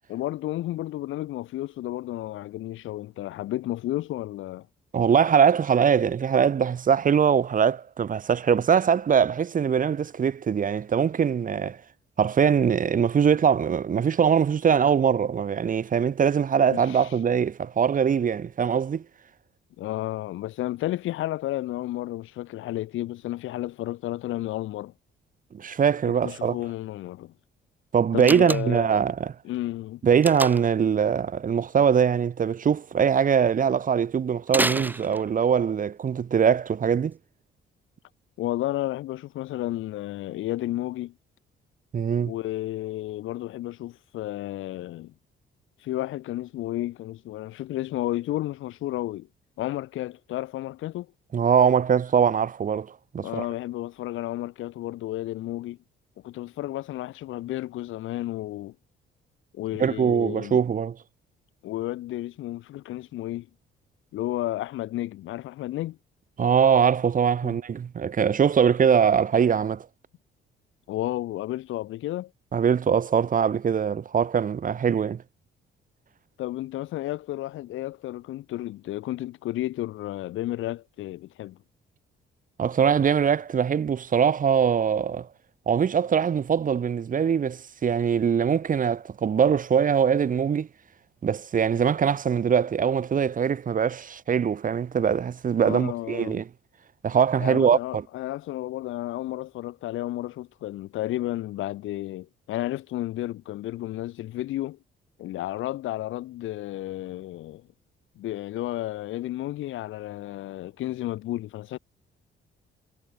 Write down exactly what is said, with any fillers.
برضه ممكن برضه برنامج مافيوسو ده برضه ما عجبنيش أوي. أنت حبيت مافيوسو ولا؟ والله حلقات وحلقات، يعني في حلقات بحسها حلوة وحلقات ما بحسهاش حلوة، بس أنا ساعات ب- بحس إن البرنامج ده سكريبتد. يعني أنت ممكن آه، حرفيا المفيوز يطلع، ما فيش ولا مرة المفيوز طلع من أول مرة، ما- يعني فاهم أنت، لازم الحلقة تعدي 10 دقايق، فالحوار غريب يعني، فاهم قصدي؟ آه بس أنا متهيألي في حلقة طلعت من أول مرة، مش فاكر حلقة إيه، بس أنا في حلقة اتفرجت عليها طلع من أول مرة. مش فاكر بقى الصراحة. بيشوفوه من أول مرة. طب طب بعيدا آه، آه، مم. بعيدا عن ال- المحتوى ده، يعني أنت بتشوف أي حاجة ليها علاقة على اليوتيوب بمحتوى الميمز أو اللي هو الكونتنت رياكت والحاجات دي؟ والله أنا بحب أشوف مثلا آه، إياد الموجي. مم. وبرضه بحب أشوف آه، في واحد كان اسمه إيه، كان اسمه أنا مش فاكر اسمه، هو يوتيوبر مش مشهور أوي. عمر كاتو، تعرف عمر كاتو؟ اه عمر كاتب طبعا عارفه برضه، بتفرج. اه بحب بتفرج على عمر كاتو برضه وإياد الموجي. وكنت بتفرج مثلا على واحد شبه بيرجو زمان و و بيرجو بشوفه برضه. وواد اسمه مش فاكر كان اسمه ايه، اللي هو احمد نجم، عارف احمد نجم؟ اه عارفه طبعا احمد نجم، ك- شفته قبل كده على الحقيقة عامة. واو قابلته قبل كده. قابلته اه، اتصورت معاه قبل كده، الحوار كان حلو يعني. طب انت مثلا ايه اكتر واحد، ايه اكتر كنت كونتنت كوريتور بيعمل رياكت بتحبه؟ اكتر واحد بيعمل رياكت بحبه الصراحة، هو مفيش اكتر واحد مفضل بالنسبة لي، بس يعني اللي ممكن اتقبله شوية هو ادم موجي. بس يعني زمان كان احسن من دلوقتي، اول ما ابتدى يتعرف ما بقاش حلو، فاهم انت، بقى حاسس بقى دمه تقيل اه يعني. الحوار كان يعني حلو مثلا اكتر. انا اصلا برضه انا اول مره اتفرجت عليه، اول مره شفته كان تقريبا بعد يعني عرفته من بيرجو، كان بيرجو منزل فيديو اللي على رد على رد آه، ب- اللي هو ياد الموجي على كنزي مدبولي، فانا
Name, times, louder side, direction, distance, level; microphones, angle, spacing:
voice 1, 0.1-4.7 16.7-17.1 19.8-24.9 26.2-27.3 28.1-29.0 29.4-30.0 38.4-41.1 42.3-45.1 45.8-49.3 49.6-51.1 53.2-55.8 56.2-58.7 59.5-60.6 61.6-63.5 64.1-66.0 67.4-67.6 70.9-72.3 76.4-81.6 95.6-96.4 97.4-104.8 105.2-107.7 108.2-111.8, left 15 dB, 90° left, 4.3 m, -32 dB
voice 2, 4.9-11.8 12.2-19.0 25.5-26.6 27.9-29.3 30.0-37.1 41.9-42.3 51.3-52.9 53.1-53.4 59.8-61.0 66.4-69.8 72.5-75.2 82.6-85.3 85.7-90.7 91.2-96.4 97.0-98.0, right 7 dB, 45° right, 1.1 m, -22 dB
Slam, 28.2-29.0 30.2-30.8 34.5-35.6, right 1 dB, 10° right, 3.6 m, -29 dB
cardioid pair, 90°, 20 cm